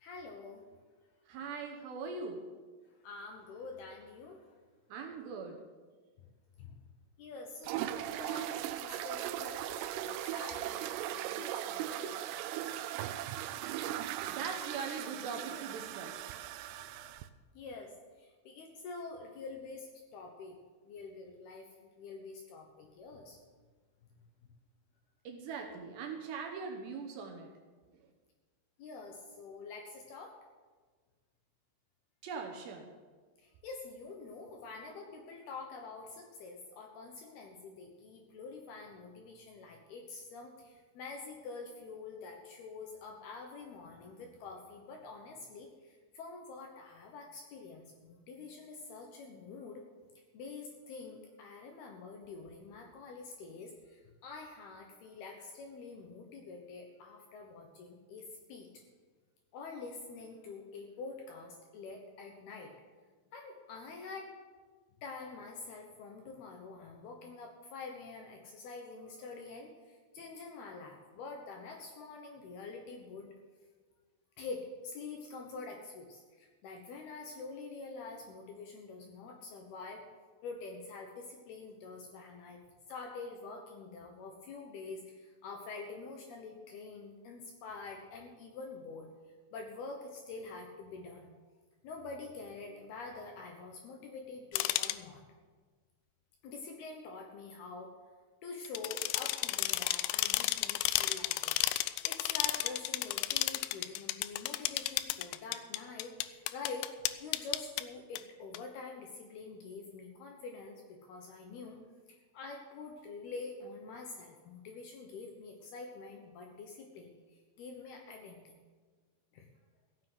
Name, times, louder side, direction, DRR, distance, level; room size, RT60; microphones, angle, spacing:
voice 1, 0.0-0.6 3.0-4.5 6.6-6.9 7.2-8.5 8.8-12.4 16.7-17.0 17.5-20.6 20.8-23.4 28.8-30.3 33.4-49.9 50.3-58.8 59.5-62.7 63.3-64.3 65.0-73.3 74.4-80.1 80.4-82.6 82.9-89.1 89.5-91.3 91.8-95.2 96.4-97.9 98.4-101.6 102.0-106.9 107.2-111.8 112.1-118.4 119.3-119.5, left 4 dB, 70° left, 2 dB, 2.6 m, -46 dB
voice 2, 1.3-2.6 4.9-5.7 14.2-16.3 25.2-27.5 28.0-28.1 32.2-32.9, right 5 dB, 70° right, 3 dB, 2.8 m, -41 dB
sound 1, 7.6-17.3, right 12 dB, 90° right, 3.3 m, -38 dB
sound 2, 94.5-95.0 98.6-107.8 108.2-108.3 108.5-108.6, left 16 dB, 85° left, 2.6 m, -32 dB
16.0 x 7.6 x 8.0 m, 1.4 s
omnidirectional pair, 5.7 m